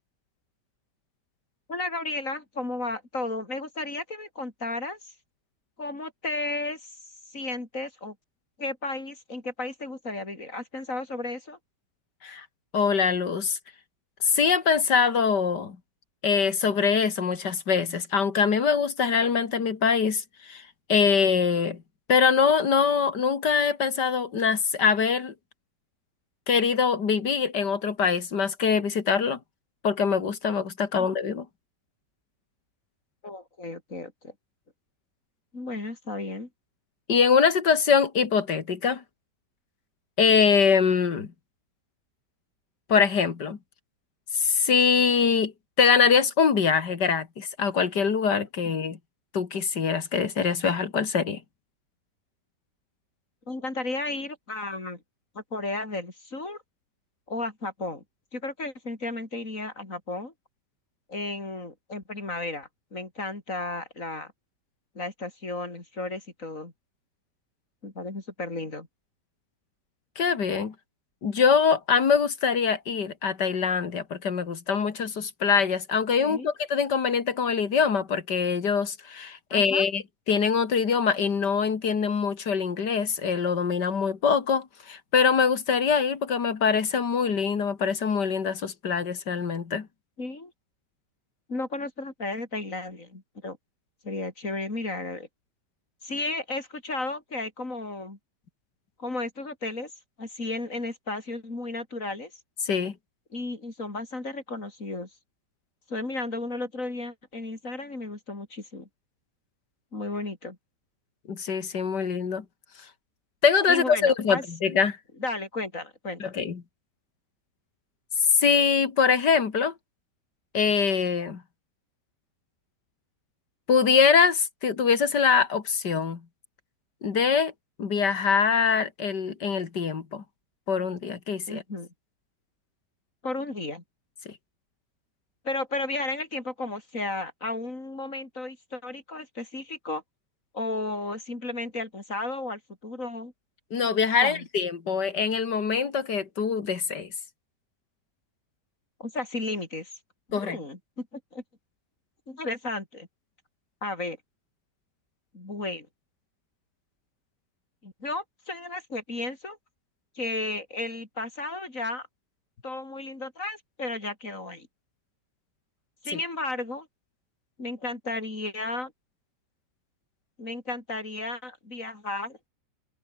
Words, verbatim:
Hola Gabriela, ¿cómo va todo? Me gustaría que me contaras cómo te sientes o qué país, en qué país te gustaría vivir. ¿Has pensado sobre eso? Hola, Luz. Sí he pensado eh, sobre eso muchas veces, aunque a mí me gusta realmente mi país, eh, pero no, no, nunca he pensado nac- haber querido vivir en otro país más que visitarlo, porque me gusta, me gusta acá donde vivo. Ok, ok, ok. Bueno, está bien. Y en una situación hipotética, em, por ejemplo, si te ganarías un viaje gratis a cualquier lugar que tú quisieras, que desearías viajar, ¿cuál sería? Me encantaría ir a, a Corea del Sur o a Japón. Yo creo que definitivamente iría a Japón en, en primavera. Me encanta la, la estación, las flores y todo. Me parece súper lindo. Qué bien. Yo, a mí me gustaría ir a Tailandia porque me gustan mucho sus playas, aunque hay un Sí. poquito de inconveniente con el idioma porque ellos Ajá. eh, tienen otro idioma y no entienden mucho el inglés, eh, lo dominan muy poco, pero me gustaría ir porque me parece muy lindo, me parecen muy lindas sus playas realmente. Sí. No conozco las playas de Tailandia, pero sería chévere mirar. A ver. Sí he, he escuchado que hay como, como estos hoteles así en, en espacios muy naturales Sí. y, y son bastante reconocidos. Estuve mirando uno el otro día en Instagram y me gustó muchísimo. Muy bonito. Sí, sí, muy lindo. Tengo otra Y situación bueno, as- hipotética. dale, cuéntame, cuéntame. Ok. Si, por ejemplo, eh, pudieras, tu- tuvieses la opción de viajar el- en el tiempo por un día, ¿qué Ujú. hicieras? Por un día. Sí. Pero, pero viajar en el tiempo como sea a un momento histórico específico o simplemente al pasado o al futuro. No, viajar en ¿Cómo? el tiempo, e- en el momento que tú desees. O sea, sin límites. Correcto. Mm, interesante. A ver, bueno, yo soy de las que pienso que el pasado ya todo muy lindo atrás, pero ya quedó ahí. Sin Sí. embargo, me encantaría, me encantaría viajar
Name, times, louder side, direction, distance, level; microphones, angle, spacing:
voice 1, 1.7-5.1 5.8-6.9 7.3-8.1 8.6-11.6 31.0-31.1 33.2-34.3 35.5-36.5 53.5-55.0 55.3-56.6 57.3-58.0 58.3-60.3 61.1-64.3 64.9-66.7 67.8-68.9 76.2-76.5 79.5-79.8 90.2-90.5 91.5-93.6 94.0-95.3 96.0-98.2 99.0-99.9 100.2-102.3 103.3-105.1 105.9-108.9 109.9-110.6 113.7-114.4 115.2-116.3 131.5-131.9 133.2-133.8 135.4-140.0 140.5-143.3 144.2-144.5 149.0-149.9 150.3-151.4 152.3-153.1 153.8-154.2 155.3-155.9 157.8-159.6 160.1-162.1 162.6-164.7 166.0-166.9 167.6-168.9 170.4-172.4, left 2 dB, 50° left, 5.0 m, -33 dB
voice 2, 12.7-13.6 14.2-15.8 16.2-20.6 20.9-21.8 22.1-25.3 26.5-29.4 29.8-31.5 37.1-39.0 40.2-41.3 42.9-43.6 44.3-45.5 45.8-49.0 49.3-51.4 70.2-70.7 71.2-89.9 102.6-102.9 111.3-112.4 113.4-115.0 116.2-116.6 118.3-119.7 120.5-121.4 123.7-126.2 127.0-127.5 127.8-130.2 130.7-131.6 134.3-134.4 143.7-147.1 150.3-150.6, left 6 dB, 80° left, 2.7 m, -23 dB
omnidirectional pair, 1.8 m